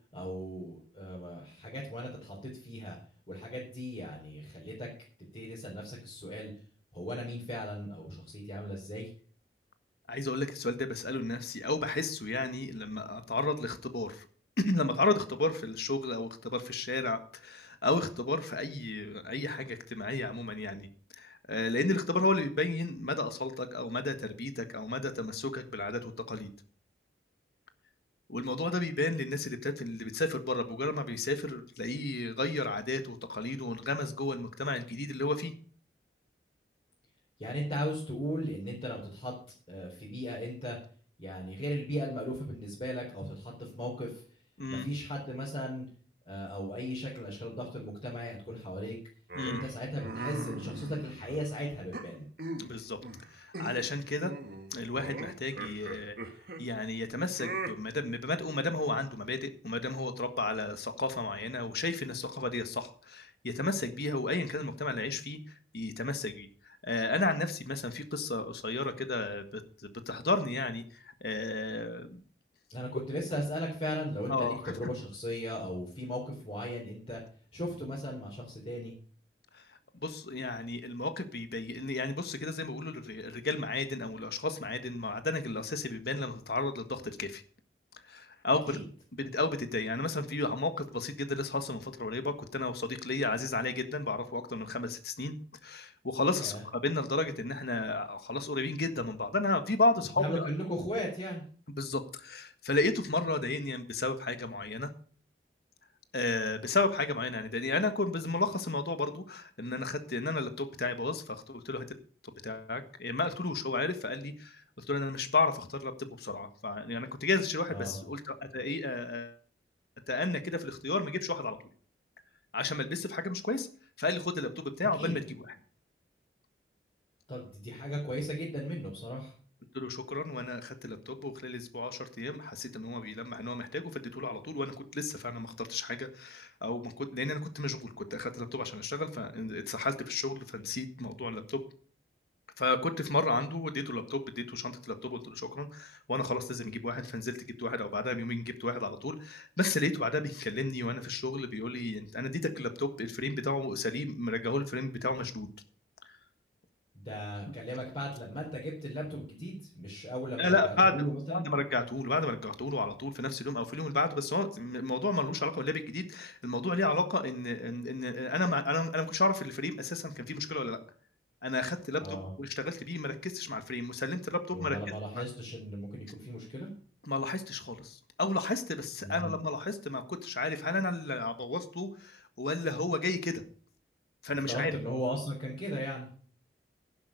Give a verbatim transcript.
أو آآ حاجات معيّنة أنت اتحطّيت فيها والحاجات دي يعني خلّتك تبتدي تسأل نَفْسك السؤال هو أنا مين فعلًا أو شخصيتي عاملة إزاي؟ عايز أقول لك السؤال ده باسأله لنفسي أو باحسّه يعني لمّا أتعرّض لاختبار، لمّا أتعرّض اختبار في الشغل أو اختبار في الشارع أو اختبار في أي أي حاجة اجتماعية عمومًا يعني، آآ لإن الاختبار هو اللي بيبيّن مدى أصالتك أو مدى تربيتك أو مدى تمسّكك بالعادات والتقاليد. والموضوع ده بيبان للناس اللي بتات اللي بتسافر برّه، بمجرّد ما بيسافر تلاقيه غيّر عاداته وتقاليده وانغمس جوّه المجتمع الجديد اللي هو فيه. يعني أنت عاوز تقول إن أنت لمّا بتتحط آآ في بيئة أنت يعني غير البيئة المألوفة بالنسبة لك أو بتتحط في موقف ما إمم، فيش حد مثلًا آآ أو أي شكل من أشكال الضغط المجتمعي هتكون حواليك، إمم. أنت ساعتها بتحس إن شخصيتك الحقيقية ساعتها بتبان. بالضبط. علشان كده الواحد محتاج ي يعني يتمسّك بما دام بمبادئه ما دام هو عنده مبادئ وما دام هو اتربّى على ثقافة معيّنة وشايف إن الثقافة ديّة صح، يتمسّك بيها وأيًا كان المجتمع اللي هيعيش فيه يتمسّك بيه. آآ أنا عن نفسي مثلًا في قصة قصيّرة كده بت بتحضرني يعني آآ أنا كنت لسه هاسألك فعلًا لو أنت ليك آه. تجربة شخصية أو في موقف معيّن أنت شُفته مثلًا مع شخص تاني. بُص، يعني المواقف بيبين يعني بُص كده زي ما بيقولوا الر الرجال معادن أو الأشخاص معادن، معدنك الأساسي بيبان لمّا تتعرّض للضغط الكافي. أو بت أكيد. بت أو بتتضايق، يعني مثلًا في موقف بسيط جدًا لسه حاصل من فترة قريبة، كنت أنا وصديق ليّا عزيز عليّا جدًا باعرفه أكتر من خمس، ست سنين، وخلاص ياه! الصداقة بيننا لدرجة إن إحنا خلاص قريبين جدًا من بعض، أنا في بعض صحابي بتتعاملوا كإنكم أخوات يعني. بالضبط، فلقيته في مرّة ضايقني بسبب حاجة معيّنة، آآ، بسبب حاجة معيّنة يعني ضايقني، أنا كنت بس ملخص الموضوع برضه إن أنا خدت إن أنا اللابتوب بتاعي باظ، فاخت قُلت له: "هات اللابتوب بتاعك." ما قلتلوش هو عرف فقال لي قُلت له: "أنا مش باعرف أختار لابتوب بسرعة." فيعني أنا كنت جاهز أشتري واحد بس آه. قُلت أت إيه آآ أتأنّى كده في الاختيار ما اجيبش واحد على طول، عشان ما البسش في حاجة مش كويسة، فقال لي: "خُد اللابتوب بتاعي عقبال ما أكيد. تجيب واحد." طب د دي حاجة كويسة جدًا منّه بصراحة. قُلت له: "شكرًا." وأنا أخدت اللابتوب وخلال أسبوع، عشرة أيام حسيت إن هو بيلمّح إن هو محتاجه فاديته له على طول، وأنا كنت لسه فعلًا ما اخترتش حاجة أو ما كنت لإن أنا كنت مشغول، كنت أخدت اللابتوب عشان أشتغل فان اتسحلت في الشغل فنسيت موضوع اللابتوب، فكنت في مرّة عنده واديته اللابتوب، اديته شنطة اللابتوب وقُلت له: "شكرًا." وأنا خلاص لازم أجيب واحد، فنزلت جبت واحد أو بعدها بيومين جبت واحد على طول، بس لقيته بعدها بيكلمني وأنا في الشغل بيقول لي: "أنت أنا اديتك اللابتوب الفريم بتاعه سليم، مرجّعه لي الفريم بتاعه مشدود." ده كلمك بعد لمّا أنت جِبت اللابتوب الجديد، مش أول لمّا لا، لأ، رجّعته بعد له مثلًا؟ بعد ما رجّعته له، بعد ما رجّعته له على طول في نفس اليوم أو في اليوم اللي بعده، بس هو م الموضوع ما لوش علاقة باللاب الجديد، الموضوع ليه علاقة إن إن إن أنا ما أنا أنا ما كنتش أعرف الفريم أساسًا كان فيه مشكلة والّا لأ، أنا أخدت لابتوب آه. واشتغلت بيه ما ركّزتش مع الفريم وسلِّمت اللابتوب ما وأنت ما ركّزتش مع لاحظتش إن ممكن يكون في مشكلة؟ ما لاحظتش خالص، أو لاحظت بس أنا إمم. لمّا لاحظت ما كنتش عارف هل أنا اللي بوّظته والّا هو جاي كده، فأنا مش افترضت عارف. إن هو أصلًا كان كده يعني.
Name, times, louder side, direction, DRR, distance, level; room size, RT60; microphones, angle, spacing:
voice 1, 0.1-3.0 3.3-4.9 5.3-6.5 6.9-9.1 37.4-39.3 39.7-40.8 41.2-44.2 44.7-45.9 46.3-49.0 49.4-52.2 72.7-77.2 77.5-78.9 88.6-88.8 96.3-96.6 100.2-101.4 117.7-118.0 125.0-125.1 127.3-129.3 156.9-161.5 172.0-172.3 174.5-176.7 179.0-179.3 184.5-186.1, equal, 35° left, -3 dB, 4.0 m, -37 dB
voice 2, 10.1-14.3 14.6-20.9 21.2-26.5 28.3-35.5 44.6-44.9 49.3-49.6 52.6-53.0 53.3-54.3 54.7-56.1 56.6-65.4 65.7-66.5 66.8-69.6 70.1-70.8 71.2-72.2 74.3-74.7 80.0-87.4 88.1-88.8 89.2-95.3 95.6-100.5 101.7-104.9 106.1-111.8 112.4-119.4 120.1-121.6 122.5-123.7 124.0-125.5 129.7-141.6 142.6-155.5 157.4-157.5 160.4-160.9 161.3-170.8 171.4-174.8 175.1-175.2 177.0-183.4 184.2-184.7, left 2 dB, 65° left, 9 dB, 1.6 m, -32 dB
sound 1, 49.3-51.5 51.9-52.7 53.0-53.3 53.5-53.9 54.2-56.6 57.4-57.7, right 2 dB, 60° right, 1.7 m, -39 dB
11.5 x 11.0 x 5.1 m, 0.43 s
head